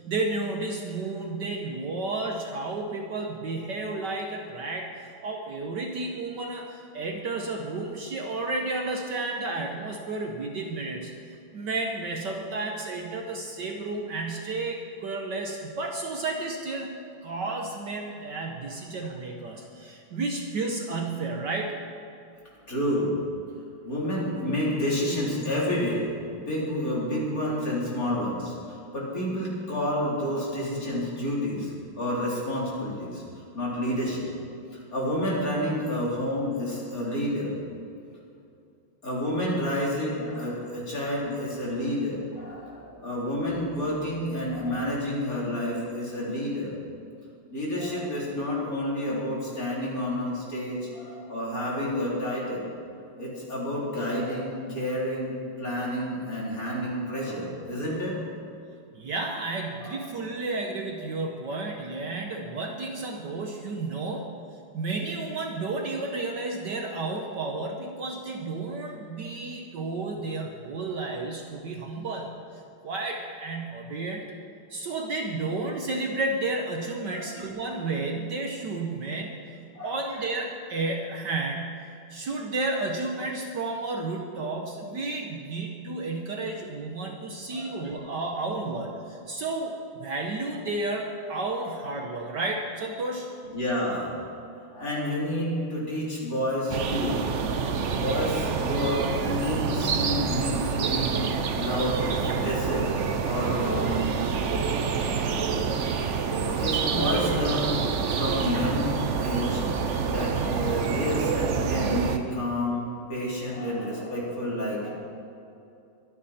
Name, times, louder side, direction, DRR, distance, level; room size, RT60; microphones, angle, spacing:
voice 1, 0.0-11.1 11.5-17.0 17.2-21.8 58.9-64.3 64.7-72.3 72.8-74.3 74.7-79.5 79.8-81.8 82.1-93.3 106.9-107.2, right 3 dB, 60° right, 2 dB, 1.5 m, -32 dB
voice 2, 22.7-23.2 23.8-26.1 26.3-33.2 33.5-34.3 34.7-37.6 39.0-46.8 47.5-52.7 53.2-58.2 59.8-60.0 77.1-77.4 79.7-80.0 87.5-87.9 91.6-91.8 93.5-94.1 94.7-97.2 97.9-101.3 101.5-104.4 105.0-105.5 106.6-107.8 108.1-109.6 110.1-114.9, left 1 dB, 40° left, -5 dB, 3.9 m, -29 dB
sound 1, 96.7-112.2, right 6 dB, 85° right, 0.6 m, -27 dB
23.5 x 9.9 x 4.3 m, 2.6 s
omnidirectional pair, 2.4 m